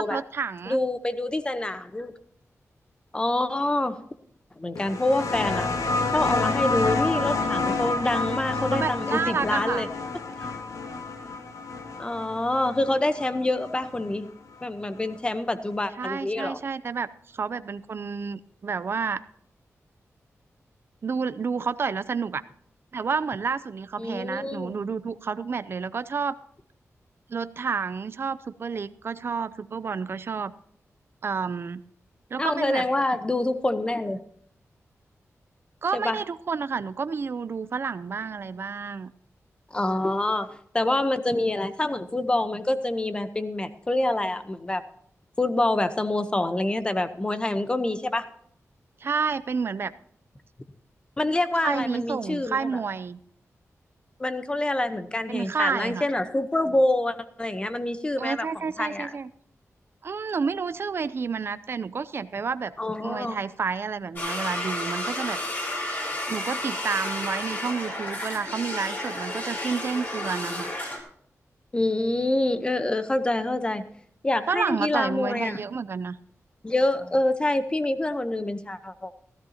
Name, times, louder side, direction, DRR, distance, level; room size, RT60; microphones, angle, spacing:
voice 1, 0.0-0.8 8.7-9.9 16.0-19.2 21.0-22.4 22.9-26.3 27.3-30.5 31.2-31.8 32.3-32.9 35.8-39.1 49.0-49.9 51.6-53.2 55.3-56.0 58.2-59.3 60.0-62.7 63.0-65.4 66.3-70.7 74.5-76.1, right 5 dB, 45° right, 14 dB, 0.5 m, -30 dB
voice 2, 0.7-2.1 3.1-4.0 4.6-5.7 6.1-9.9 12.0-14.3 14.6-16.6 24.0-24.8 32.4-34.2 35.9-36.2 39.7-40.5 40.7-44.8 45.4-48.3 51.2-52.8 54.2-58.5 58.8-59.1 62.8-63.4 71.7-73.8 74.2-75.6 76.6-79.1, left 2 dB, 20° left, 11 dB, 0.9 m, -26 dB
sound 1, 4.8-14.0 15.2-15.3, left 3 dB, 80° left, 1.5 m, -29 dB
sound 2, 64.2-71.0, left 1 dB, 35° left, 4.0 m, -32 dB
15.5 x 14.0 x 2.8 m, 0.65 s
wide cardioid pair, 170°, 5 cm